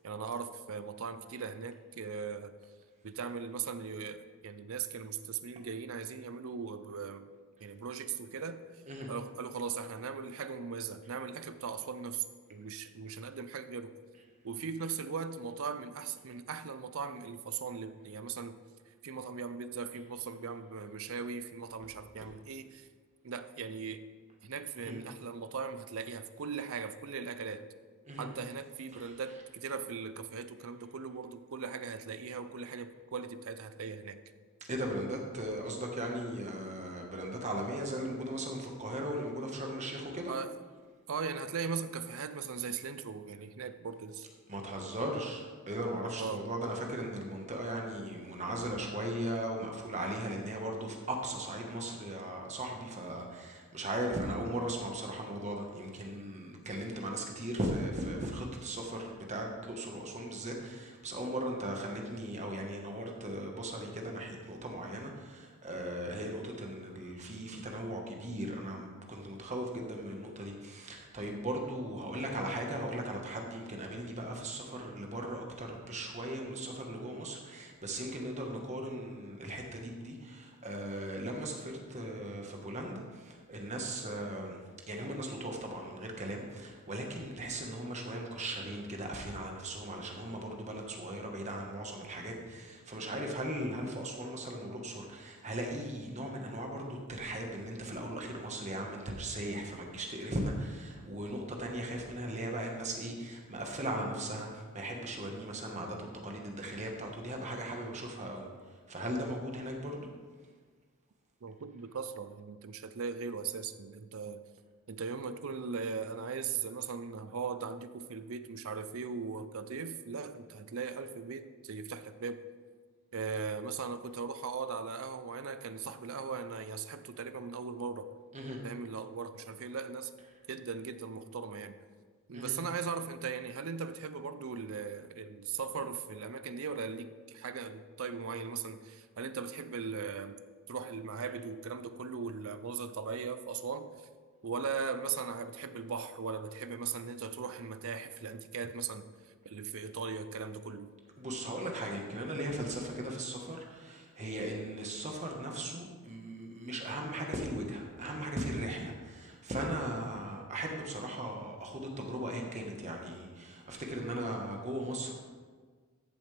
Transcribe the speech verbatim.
يعني انا اعرف مطاعم كتيره هناك آه، بتعمل مثلا، يعني الناس كانوا مستثمرين جايين عايزين يعملوا ب- يعني بروجيكتس وكده. قالوا مهم. قالوا خلاص احنا هنعمل حاجه مميزه، نعمل الاكل بتاع اسوان نفسه، مش مش هنقدم حاجه غيره. وفي في نفس الوقت مطاعم من احسن من احلى المطاعم اللي في اسوان، اللي يعني مثلا في مطعم بيعمل بيتزا، في مطعم بيعمل مشاوي، في مطعم مش عارف بيعمل ايه. لا يعني هناك في من احلى مهم. المطاعم، هتلاقيها في كل حاجه، في كل الاكلات. حتى مهم. هناك في براندات كتيره في الكافيهات والكلام ده كله، برضه كل حاجه هتلاقيها، وكل حاجه الكواليتي بتاعتها هتلاقيها هناك. ايه ده براندات؟ آه، قصدك يعني آه، براندات عالميه زي اللي موجوده مثلا في القاهره واللي موجوده في شرم الشيخ وكده؟ اه اه يعني هتلاقي مثلا كافيهات مثلا زي سلينترو، يعني هناك برضه لسه. ما تهزرش، ايه ده؟ انا ما اعرفش الموضوع اه ده. انا فاكر ان المنطقه يعني منعزله شويه ومقفول عليها لان هي برضه في اقصى صعيد مصر يا صاحبي، فمش عارف. انا اول مره اسمع بصراحه الموضوع ده. يمكن اتكلمت مع ناس كتير في في في خطه السفر بتاعه الاقصر واسوان بالذات، بس اول مره انت خلتني او يعني نورت بصري كده ناحيه نقطه معينه. آه، هي نقطه ان ال- في في تنوع كبير. انا كنت متخوف جدا من النقطه دي. طيب برضو هقول لك على حاجة، هقول لك على تحدي يمكن قابلني بقى في السفر لبره أكتر بشوية من السفر اللي جوه مصر، بس يمكن نقدر نقارن الحتة دي بدي. آه لما سافرت آه في بولندا، الناس آه يعني هم الناس لطاف طبعا من غير كلام، ولكن تحس ان هم شويه مكشرين كده قافلين على نفسهم علشان هم برضو بلد صغيره بعيده عن معظم الحاجات. فمش عارف هل هل في اسوان مثلا والاقصر هلاقي نوع من انواع برضو الترحاب، ان انت في الاول والاخير مصري يا عم، انت مش سايح فما تجيش تقرفنا. ونقطة تانية خايف منها اللي هي بقى الناس ايه، مقفلة على نفسها، ما يحبش يوريني مثلا عادات والتقاليد الداخلية بتاعته، دي هبقى حاجة حابب اشوفها أوي. فهل ده موجود هناك برضو؟ موجود بكثرة، يعني انت مش هتلاقي غيره اساسا. انت انت يوم ما تقول آه، انا عايز مثلا هقعد عندكم في البيت مش عارف ايه وكضيف، لا انت هتلاقي الف بيت يفتح لك باب. آه مثلا انا كنت هروح اقعد على قهوه معينه، كان صاحب القهوه انا يا صاحبته تقريبا من اول مره، فاهم اللي اخبارك مش عارف ايه. لا ناس جدا جدا محترمه يعني. بس انا عايز اعرف انت، يعني هل انت بتحب برضو ال- السفر في الاماكن دي، ولا ليك حاجه طيب معين مثلا؟ هل انت بتحب ال- تروح المعابد والكلام ده كله والمناظر الطبيعيه في اسوان، ولا مثلا بتحب البحر، ولا بتحب مثلا ان انت تروح المتاحف الانتيكات مثلا اللي في ايطاليا الكلام ده كله؟ بص هقول لك حاجه، يمكن انا ليا فلسفه كده في السفر، هي ان السفر نفسه م- مش اهم حاجه فيه الوجهه، اهم حاجه فيه الرحله. فانا احب بصراحه اخوض التجربه ايا كانت يعني. افتكر ان انا جوه مصر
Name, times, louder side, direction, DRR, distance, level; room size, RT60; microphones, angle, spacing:
voice 1, 0.0-2.5 3.0-7.3 7.6-8.6 9.1-12.2 12.5-13.9 14.4-18.6 19.0-22.9 23.2-24.1 24.4-27.7 28.2-34.2 40.3-40.5 41.1-44.3 46.2-46.4 111.4-114.4 114.9-122.4 123.1-128.1 128.6-130.1 130.5-131.8 132.3-140.4 140.7-143.9 144.4-149.1 149.4-150.9, right 5 dB, 65° right, 12 dB, 0.5 m, -39 dB
voice 2, 34.7-40.3 44.5-110.1 128.3-128.6 132.3-132.6 151.2-165.1, right 1 dB, 30° right, 1 dB, 1.3 m, -38 dB
14.0 x 7.4 x 3.4 m, 1.5 s
head